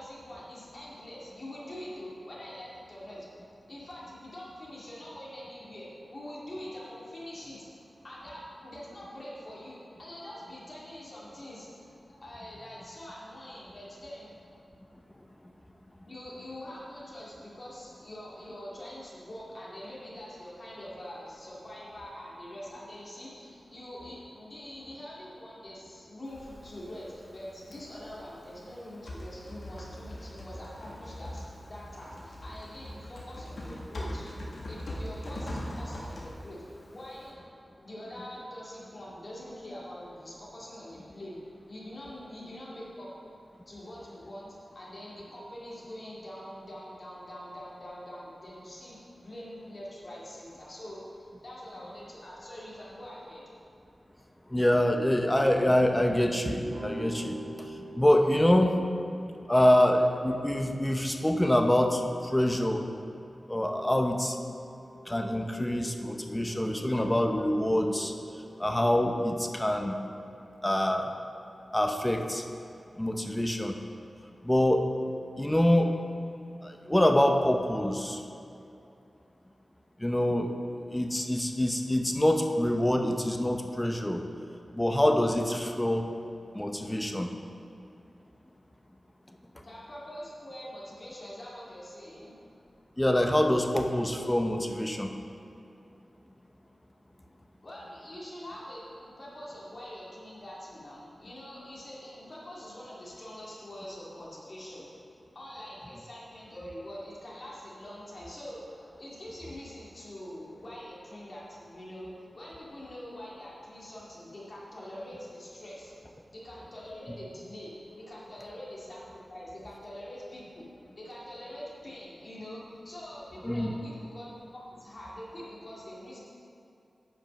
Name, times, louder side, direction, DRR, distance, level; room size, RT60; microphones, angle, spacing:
voice 1, 0.0-3.3 3.7-7.8 8.0-11.9 12.2-14.3 16.0-34.2 34.7-37.4 37.8-41.4 41.7-43.1 43.7-53.5 89.6-92.3 97.6-104.9 105.3-112.1 112.3-115.9 116.3-120.7 121.0-126.2, equal, 45° left, -7 dB, 2.1 m, -44 dB
Typing, 26.2-37.3, left 1 dB, 70° left, 1.6 m, -42 dB
voice 2, 54.5-57.7 57.9-58.8 59.5-62.9 63.5-64.4 65.1-68.1 68.6-69.9 70.6-71.1 71.7-72.4 73.0-73.7 74.4-74.9 75.4-75.9 76.6-78.2 80.0-80.5 80.9-84.2 84.7-86.0 86.5-87.3 93.0-95.1 123.5-123.8, left 1 dB, 15° left, 4 dB, 0.7 m, -25 dB
sound 1, 56.7-62.4, right 1 dB, 90° right, 1.6 m, -44 dB
Keyboard (musical), 63.6-69.0, left 1 dB, 60° right, 1.5 m, -48 dB
9.0 x 5.2 x 5.2 m, 2.6 s
wide cardioid pair, 90°, 0 cm